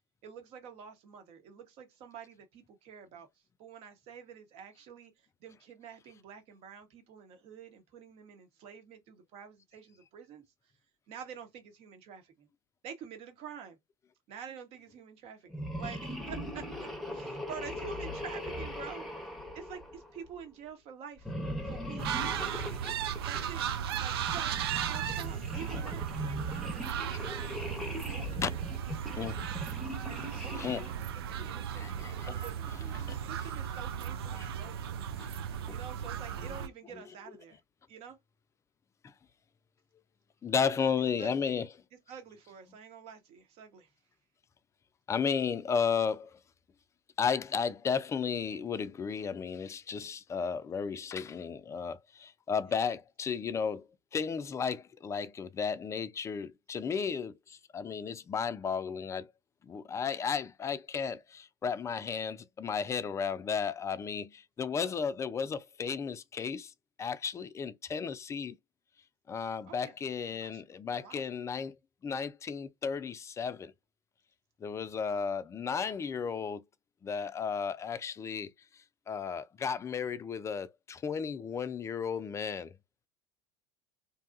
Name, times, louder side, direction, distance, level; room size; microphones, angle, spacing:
voice 1, 0.2-3.3 3.6-10.4 11.1-12.5 12.8-13.8 14.3-19.1 19.5-21.3 21.6-22.2 23.3-23.6 24.0-27.8 28.1-28.4 29.1-29.3 30.1-32.6 33.1-35.1 35.7-37.6 37.9-38.2 40.7-40.8 41.2-41.5 42.1-43.9 52.7-52.8 69.7-69.9 70.4-70.6 70.9-71.2, right 7 dB, 55° right, 1.0 m, -48 dB
sound 1, 15.5-20.3 21.2-23.5 24.1-31.0, equal, ahead, 0.8 m, -40 dB
sound 2, 22.0-36.7, right 9 dB, 80° right, 0.4 m, -36 dB
voice 2, 30.5-30.9 31.4-31.5 31.8-32.4 33.0-33.2 34.4-34.5 35.2-35.3 36.4-36.5 40.4-41.7 45.1-46.4 47.2-53.9 54.1-59.3 59.6-66.7 67.0-68.6 69.3-71.7 72.0-73.7 74.6-76.6 77.0-78.5 79.1-82.7, left 6 dB, 25° left, 0.4 m, -34 dB
2.6 x 2.3 x 2.5 m
hypercardioid pair, 80°, 13 cm